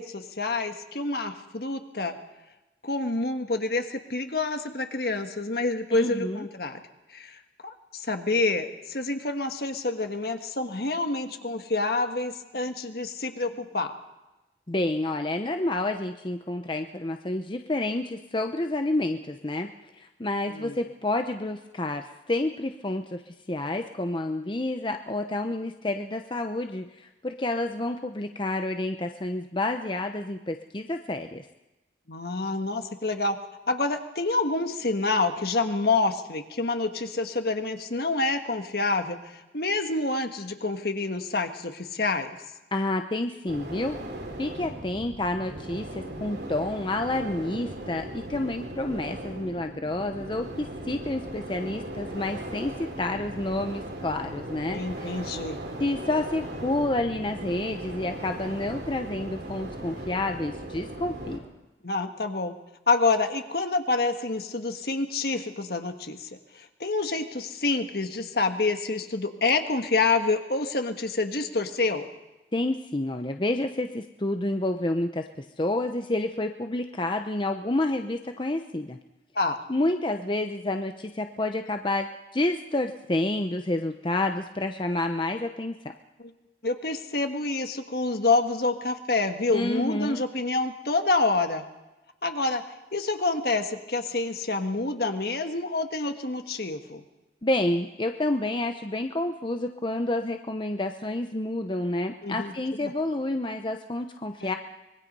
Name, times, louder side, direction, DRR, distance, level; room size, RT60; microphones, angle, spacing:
voice 1, 0.0-2.2 2.8-6.8 7.1-13.9 20.5-20.8 32.1-33.4 33.7-39.2 39.5-42.4 54.7-55.6 61.8-62.5 62.9-66.3 66.5-72.1 79.3-79.6 86.2-86.3 86.6-91.6 92.2-92.6 92.9-97.0 102.2-102.5 102.8-102.9 104.4-104.6, left 3 dB, 60° left, 7 dB, 1.5 m, -27 dB
voice 2, 5.9-6.4 14.7-19.7 20.0-31.5 42.7-44.0 44.4-55.2 55.8-61.4 72.5-79.0 79.7-82.1 82.3-85.9 89.5-90.2 97.4-104.5, left 2 dB, 25° left, 6 dB, 0.8 m, -29 dB
sound 1, 43.5-61.4, right 1 dB, 75° right, 4.4 m, -38 dB
25.0 x 21.5 x 5.4 m, 1.0 s
head